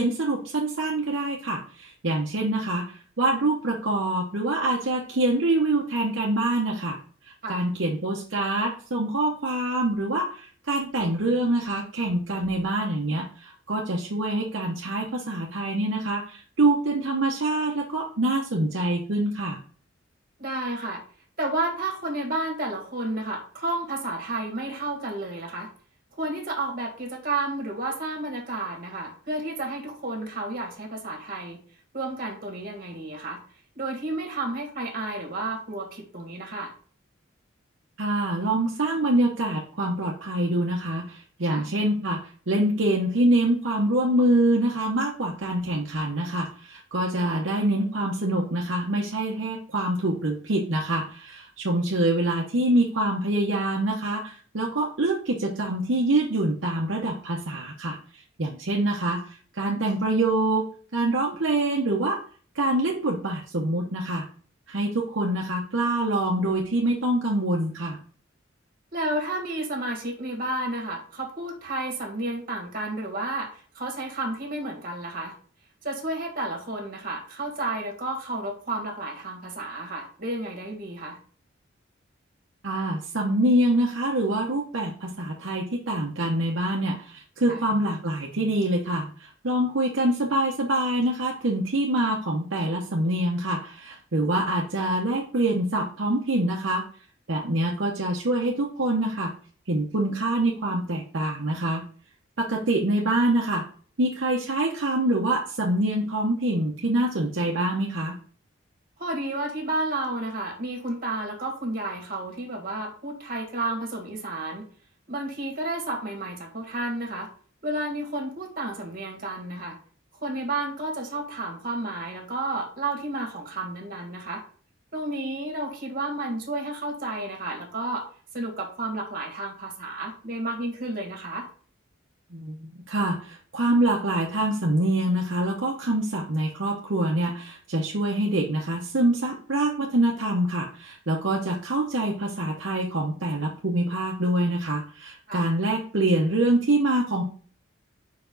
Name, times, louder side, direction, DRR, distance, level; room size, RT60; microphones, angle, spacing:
voice 1, 0.0-7.0 7.5-19.6 38.0-58.0 58.4-62.2 62.5-64.3 64.7-68.0 82.6-96.8 97.3-99.3 99.7-101.8 102.4-103.6 104.0-108.2 132.3-147.2, right 1 dB, 70° right, -2 dB, 0.9 m, -25 dB
voice 2, 20.4-21.0 21.4-25.7 26.2-31.6 31.9-33.4 33.8-36.7 41.5-41.7 68.9-75.4 75.8-81.2 87.5-87.6 109.0-114.7 115.1-117.3 117.6-119.8 120.2-124.4 124.9-128.1 128.3-131.5 145.3-145.5, right 2 dB, 45° right, 2 dB, 1.8 m, -31 dB
5.2 x 4.7 x 3.9 m, 0.42 s
head